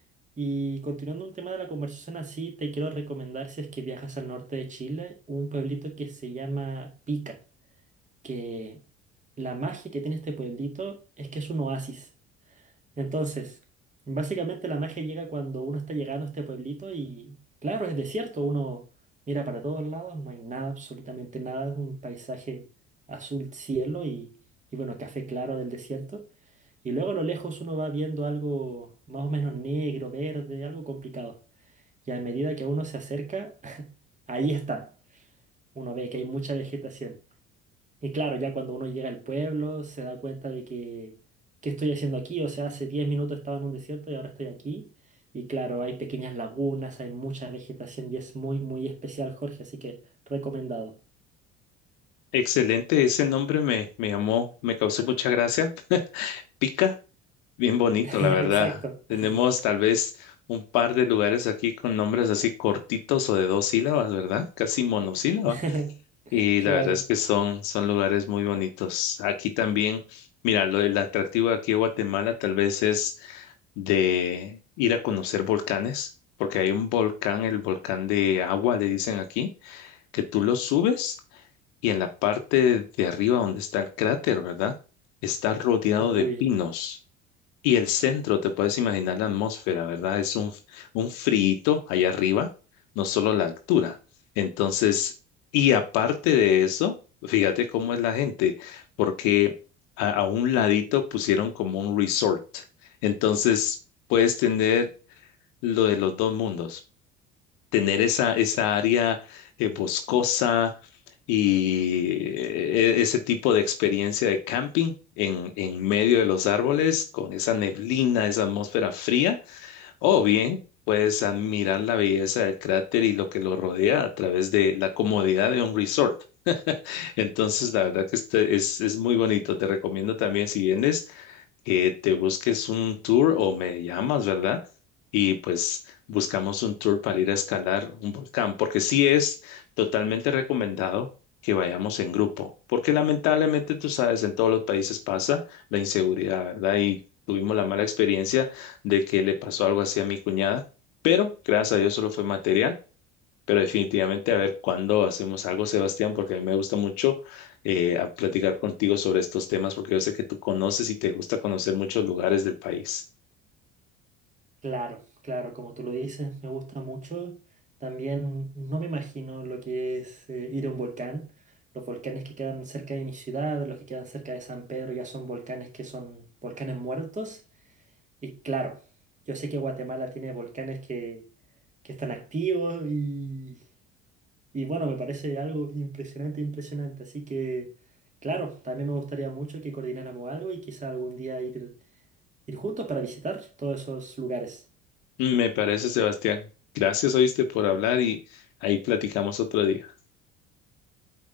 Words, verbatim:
Y continuando un tema de la conversación así, te quiero recomendar si es que viajas al norte de Chile, un pueblito que se llama Pica, que la magia que tiene este pueblito es que es un oasis. Entonces, básicamente la magia llega cuando uno está llegando a este pueblito y, claro, es desierto, uno mira para todos lados, no hay nada, absolutamente nada, un paisaje azul cielo y, y bueno, café claro del desierto. Y luego a lo lejos uno va viendo algo más o menos negro, verde, algo complicado. Y a medida que uno se acerca, ahí está. Uno ve que hay mucha vegetación. Y claro, ya cuando uno llega al pueblo, se da cuenta de que, ¿qué estoy haciendo aquí? O sea, hace diez minutos estaba en un desierto y ahora estoy aquí. Y claro, hay pequeñas lagunas, hay mucha vegetación y es muy, muy especial, Jorge, así que recomendado. Excelente, ese nombre me, me llamó, me causó mucha gracia. Pica, bien bonito, la verdad. Exacto. Tenemos tal vez un par de lugares aquí con nombres así cortitos o de dos sílabas, ¿verdad? Casi monosílaba. Y la verdad es Claro. que son, son lugares muy bonitos. Aquí también, mira, lo del atractivo de aquí de Guatemala tal vez es de ir a conocer volcanes, porque hay un volcán, el volcán de agua, le dicen aquí, que tú lo subes y en la parte de arriba donde está el cráter, ¿verdad? Está rodeado de Uy, pinos. Y el centro, te puedes imaginar la atmósfera, ¿verdad? Es un, un friito allá arriba, no solo la altura. Entonces, y aparte de eso, fíjate cómo es la gente, porque a, a un ladito pusieron como un resort. Entonces, puedes tener lo de los dos mundos, tener esa, esa área eh, boscosa y eh, ese tipo de experiencia de camping en, en medio de los árboles, con esa neblina, esa atmósfera fría, o bien puedes admirar la belleza del cráter y lo que lo rodea a través de la comodidad de un resort. Entonces, la verdad que este es, es muy bonito. Te recomiendo también si vienes que te busques un tour o me llamas, ¿verdad? Y pues buscamos un tour para ir a escalar un volcán, porque sí es totalmente recomendado que vayamos en grupo, porque lamentablemente tú sabes, en todos los países pasa la inseguridad, ¿verdad? Y tuvimos la mala experiencia de que le pasó algo así a mi cuñada, pero gracias a Dios solo fue material, pero definitivamente a ver cuándo hacemos algo, Sebastián, porque a mí me gusta mucho eh, a platicar contigo sobre estos temas, porque yo sé que tú conoces y te gusta conocer muchos lugares del país. claro, claro, como tú lo dices, me gusta mucho. También no me imagino lo que es eh, ir a un volcán. Los volcanes que quedan cerca de mi ciudad, los que quedan cerca de San Pedro, ya son volcanes que son volcanes muertos. Y claro, yo sé que Guatemala tiene volcanes que, que están activos y, y bueno, me parece algo impresionante, impresionante. Así que, claro, también me gustaría mucho que coordináramos algo y quizá algún día ir, ir juntos para visitar todos esos lugares. Me parece, Sebastián. Gracias, oíste, por hablar y ahí platicamos otro día.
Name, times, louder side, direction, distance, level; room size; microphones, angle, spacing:
voice 1, 0.4-7.4 8.2-8.8 9.4-12.1 13.0-13.6 14.1-18.8 19.3-22.7 23.1-24.3 24.7-26.3 26.8-31.4 32.1-33.9 34.3-34.9 35.8-37.2 38.0-41.2 41.6-44.9 45.3-50.0 50.3-51.0 58.0-59.4 65.4-65.9 66.3-67.0 86.0-86.4 164.6-167.3 167.8-171.3 171.7-177.4 178.2-178.8 179.3-181.2 181.8-183.6 184.5-187.7 188.2-191.7 192.5-194.6, right 3 dB, 20° right, 1.9 m, -32 dB
voice 2, 52.3-56.9 57.6-58.7 59.1-65.6 66.3-73.5 73.8-76.1 76.4-81.2 81.8-84.7 85.2-87.0 87.6-92.5 93.0-94.0 94.4-95.1 95.5-96.9 97.2-99.5 100.0-102.6 103.0-103.8 104.1-104.9 105.6-106.8 107.7-110.7 111.3-120.6 120.9-126.1 126.5-134.6 135.1-135.8 136.1-141.1 141.4-147.0 147.3-150.6 151.0-152.7 153.5-163.0 195.2-196.4 196.7-198.2 198.6-199.9, left 9 dB, 55° left, 1.1 m, -24 dB
8.4 x 4.6 x 4.0 m
figure-of-eight pair, 60°, 33 cm